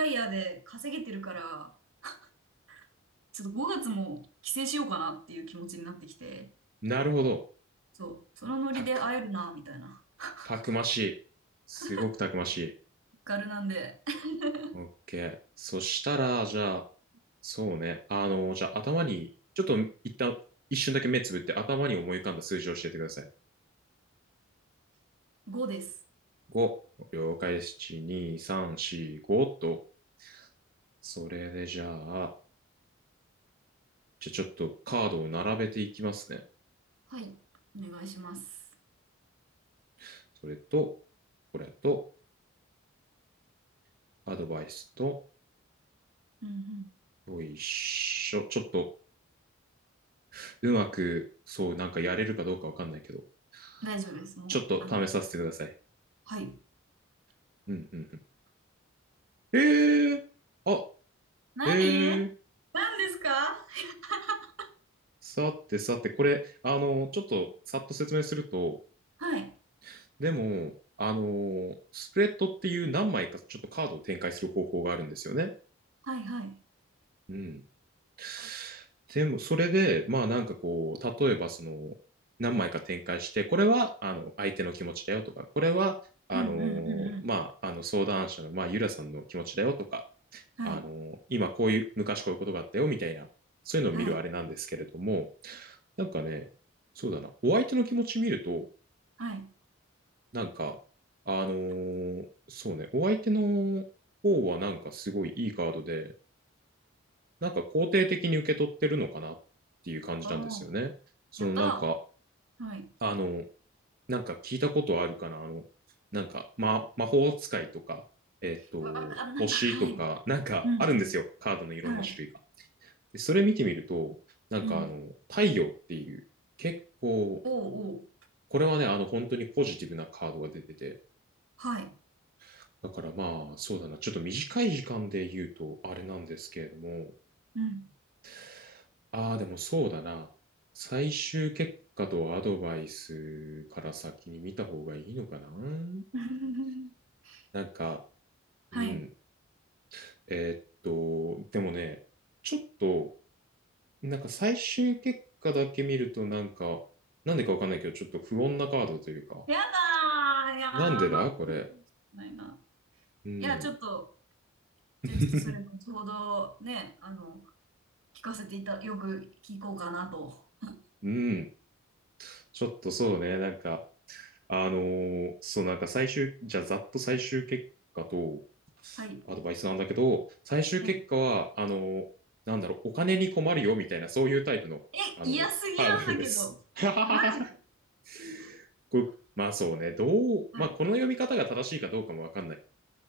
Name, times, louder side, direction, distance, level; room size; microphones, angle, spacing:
voice 1, 0.0-1.7 2.0-2.2 2.7-2.8 3.3-6.5 8.0-10.6 11.8-12.1 13.3-14.7 25.5-25.9 37.1-37.4 37.7-38.5 46.4-46.9 53.8-55.0 56.3-56.6 61.6-62.2 62.7-64.7 69.2-69.6 76.1-76.6 86.3-87.3 90.6-90.9 93.9-94.2 99.2-99.5 110.2-110.7 111.4-111.8 112.6-112.9 118.8-120.0 120.6-121.1 121.8-122.2 124.6-125.0 127.4-128.1 131.6-132.0 137.5-137.9 146.1-146.9 147.2-147.4 148.7-149.1 159.5-161.3 162.1-162.6 163.4-164.1 165.1-167.5 168.2-170.8 179.0-179.2 180.8-181.0 184.9-186.6 187.1-187.5 190.5-190.7, right 4 dB, 90° right, 2.0 m, -34 dB
voice 2, 6.8-7.4 10.4-11.1 11.7-12.7 14.7-14.8 15.1-16.8 17.4-19.3 19.6-19.9 20.2-20.4 20.7-23.3 26.5-26.7 27.1-29.8 30.2-30.5 31.0-32.3 34.2-36.4 40.0-40.9 41.5-42.0 44.3-45.2 47.3-48.8 50.3-53.2 53.5-53.8 54.5-55.7 57.7-58.0 59.5-60.2 60.7-60.8 61.7-62.3 65.2-68.8 69.9-70.7 71.0-75.5 77.3-77.6 78.2-81.9 82.4-85.9 86.3-90.0 90.3-93.3 93.6-96.5 97.0-98.7 100.3-100.8 101.3-103.8 104.2-106.1 107.4-109.3 109.8-110.9 111.3-112.0 113.0-113.4 114.1-115.6 116.1-118.0 118.4-119.1 119.4-122.3 122.8-124.1 124.5-126.2 126.6-126.7 127.0-127.4 128.5-130.9 132.4-132.6 132.9-137.1 138.2-138.8 139.1-140.3 140.8-141.7 142.0-146.0 147.5-148.0 148.7-149.1 149.9-150.5 150.8-152.0 152.4-153.1 154.0-155.1 155.4-156.8 157.3-159.5 160.7-161.6 163.2-163.6 165.0-165.6 171.0-171.5 172.2-173.8 174.1-177.6 177.9-178.4 178.8-179.0 179.3-180.2 180.5-182.0 182.5-184.8 185.2-185.3 185.8-186.4 186.8-187.4 188.1-188.7 188.9-189.1 189.4-192.6, right 2 dB, 45° right, 1.1 m, -30 dB
8.2 x 6.3 x 6.6 m
head